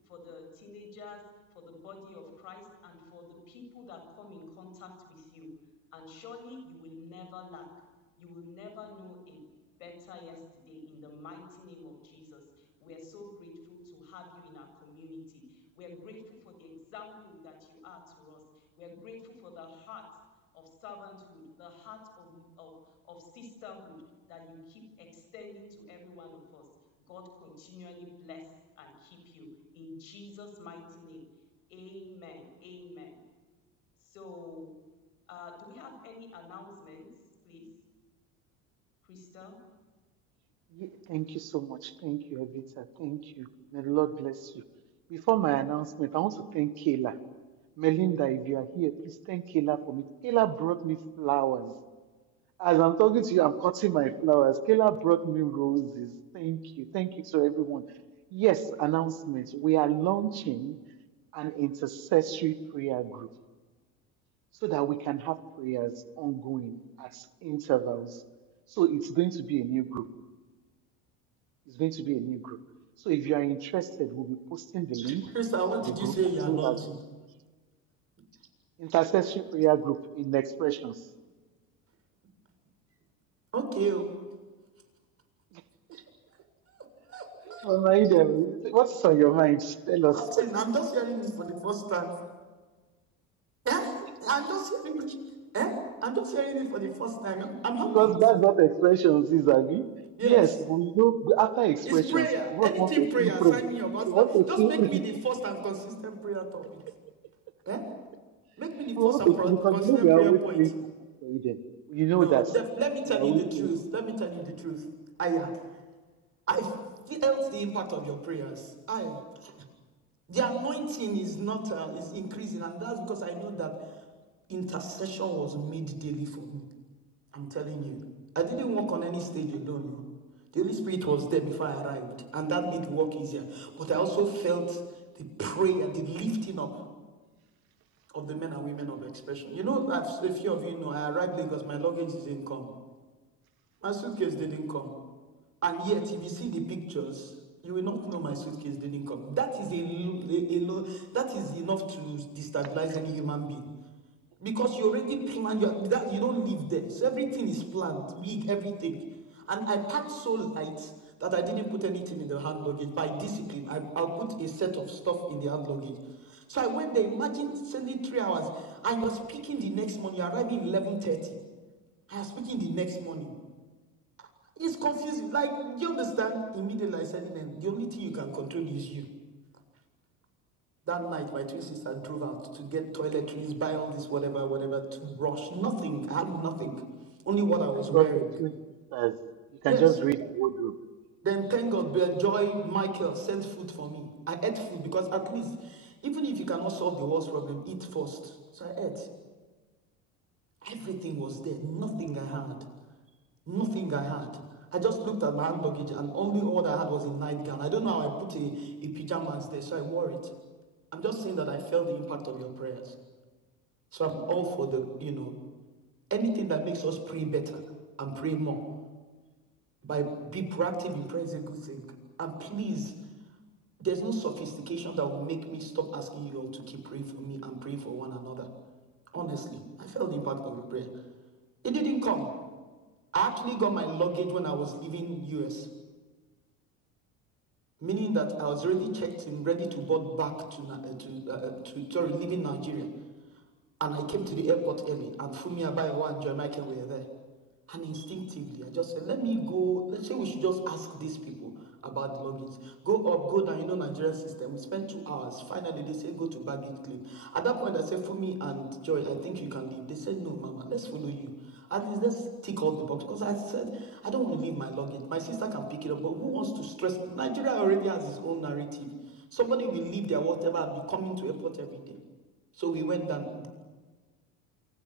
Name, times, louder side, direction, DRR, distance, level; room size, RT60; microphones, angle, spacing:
voice 1, 0.1-1.2 1.5-5.5 5.9-7.7 8.2-9.5 9.8-20.0 20.5-24.0 24.3-26.6 27.1-28.4 28.8-31.2 31.7-33.2 34.0-34.7 35.3-37.1 37.4-37.7 39.0-39.6, left 4 dB, 85° left, 7 dB, 7.7 m, -48 dB
voice 2, 40.8-44.5 45.1-47.1 47.8-51.7 52.6-57.8 58.3-60.7 61.3-63.3 64.6-68.2 68.8-70.1 71.7-72.6 73.0-75.2 75.9-76.1 76.5-76.8 78.8-81.0 87.5-90.1 97.8-99.9 100.2-102.3 102.5-103.6 104.1-104.9 109.0-110.7 111.2-111.6 111.9-112.5 113.1-113.7 187.9-188.5 188.9-189.2 189.6-190.7, right 15 dB, 60° right, 13 dB, 1.6 m, -26 dB
voice 3, 74.9-77.0 83.5-84.1 85.9-86.0 86.8-87.7 90.1-92.1 93.7-93.9 94.2-95.2 95.5-98.1 100.2-100.4 101.9-106.8 107.7-107.8 108.6-110.6 112.1-114.8 115.2-115.5 116.5-116.7 117.1-119.5 120.3-123.7 124.5-126.6 127.3-128.0 128.4-130.0 130.5-134.8 135.2-136.7 138.1-142.7 143.8-144.9 145.6-147.3 147.6-153.7 154.4-159.0 159.3-160.9 161.2-166.0 166.3-171.4 172.1-173.4 174.2-174.3 174.6-179.0 180.9-186.8 187.3-188.2 189.7-189.9 191.2-199.1 200.6-202.6 203.5-204.3 204.7-210.2 210.9-212.9 213.9-215.3 216.1-217.6 218.0-218.6 219.8-221.9 222.2-222.9 223.8-228.5 229.1-230.9 231.6-232.3 233.1-235.7 237.8-242.9 243.8-247.1 247.7-251.5 251.8-268.9 269.3-272.0 272.6-273.5, right 5 dB, 35° right, 7 dB, 7.4 m, -31 dB
28.5 x 26.0 x 7.9 m, 1.3 s
hypercardioid pair, 80°, 40 cm